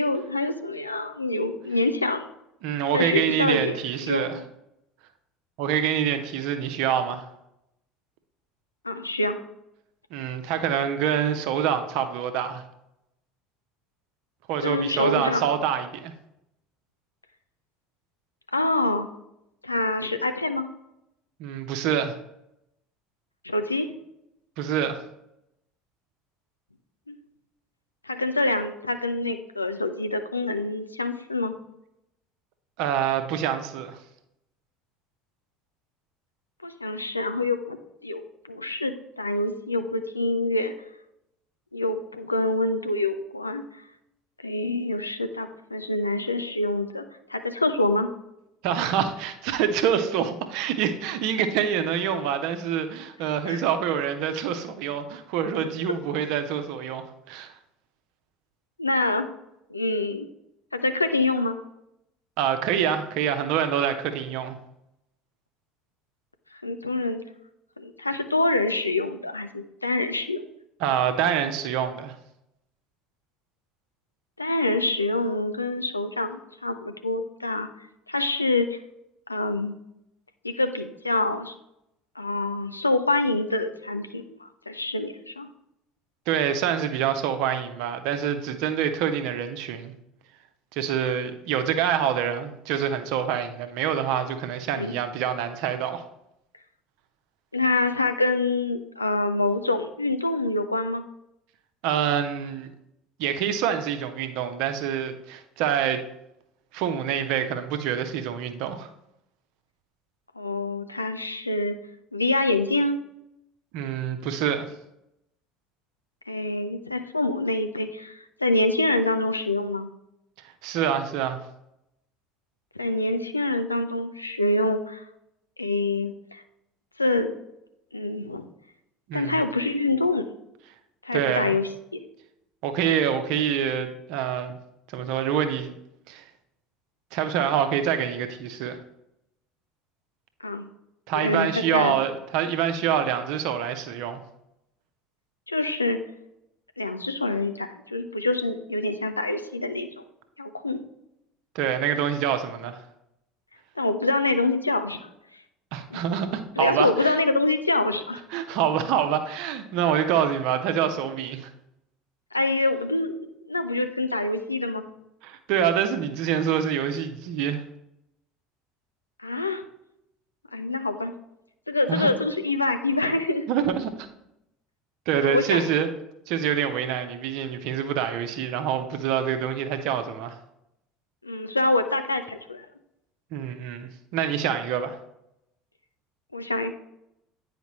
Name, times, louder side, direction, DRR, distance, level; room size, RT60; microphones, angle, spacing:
voice 1, 0.0-2.3 2.9-4.4 8.8-9.4 14.6-15.5 18.5-19.1 19.6-20.6 23.4-23.9 27.1-27.2 28.1-31.5 36.6-37.8 38.0-40.7 41.7-43.6 44.4-47.0 47.3-48.1 53.5-53.6 58.8-59.3 59.7-60.3 60.7-61.6 66.6-67.2 67.8-70.4 74.4-77.7 78.1-78.8 79.3-79.8 80.4-81.5 82.2-85.5 94.8-95.0 97.5-101.0 110.4-111.8 112.1-113.0 116.3-119.9 122.8-125.0 125.6-126.4 127.0-127.3 127.9-128.4 129.1-130.3 131.0-131.7 140.4-140.7 141.1-142.0 145.5-146.0 146.8-149.9 150.4-150.8 153.8-155.1 155.9-156.0 156.6-158.2 162.3-163.1 163.5-164.8 169.2-169.6 170.5-171.1 171.7-173.5 175.2-175.7 181.2-182.7 186.3-186.7, left 2 dB, 85° left, 9 dB, 0.4 m, -26 dB
voice 2, 2.6-4.4 5.6-7.2 10.1-12.6 14.5-16.1 21.4-22.2 24.6-25.0 32.8-34.0 48.6-57.5 62.4-64.6 70.8-72.1 86.3-89.9 90.7-96.0 101.8-102.7 103.2-106.0 106.7-108.9 113.7-114.7 120.6-121.4 129.1-129.4 131.1-131.6 132.6-134.6 134.9-135.7 136.1-136.2 137.1-138.8 141.1-144.2 151.5-152.8 155.7-157.2 158.3-161.5 165.2-167.6 171.9-172.1 173.5-173.9 175.1-175.9 176.3-180.4 183.3-185.0, right 9 dB, 55° right, 8 dB, 0.7 m, -26 dB
9.2 x 5.0 x 3.0 m, 0.83 s
figure-of-eight pair, 65°, 0 cm